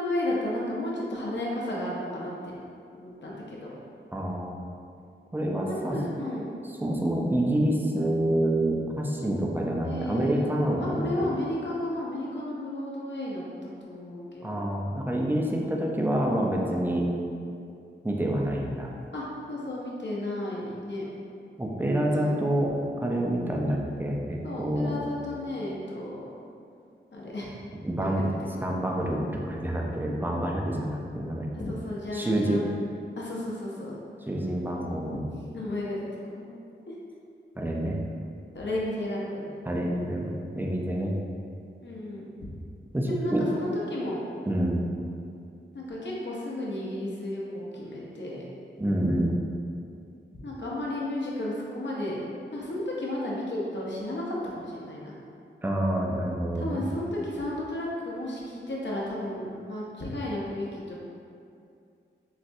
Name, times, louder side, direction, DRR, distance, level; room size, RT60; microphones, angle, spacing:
voice 1, 0.0-2.5 2.9-3.7 5.7-6.5 9.8-14.6 19.1-21.0 22.2-22.4 24.4-26.3 27.1-27.5 28.0-28.1 28.5-28.6 31.5-32.7 33.2-33.9 35.5-36.1 36.4-36.5 36.9-37.0 38.5-39.5 41.8-42.2 43.1-44.2 45.7-48.5 50.4-52.1 52.5-55.2 56.5-61.0, left 1 dB, 65° left, -5 dB, 0.7 m, -33 dB
voice 2, 4.1-4.6 5.3-6.0 6.8-11.1 14.4-17.1 18.0-18.9 21.6-22.7 23.0-25.0 27.8-28.2 28.6-31.7 32.1-32.6 34.3-35.2 37.6-38.0 39.7-41.1 42.9-43.5 44.5-44.9 48.8-49.3 55.6-56.9, right 1 dB, 10° right, -1 dB, 0.4 m, -27 dB
4.1 x 2.2 x 2.6 m, 2.4 s
cardioid pair, 50°, 20 cm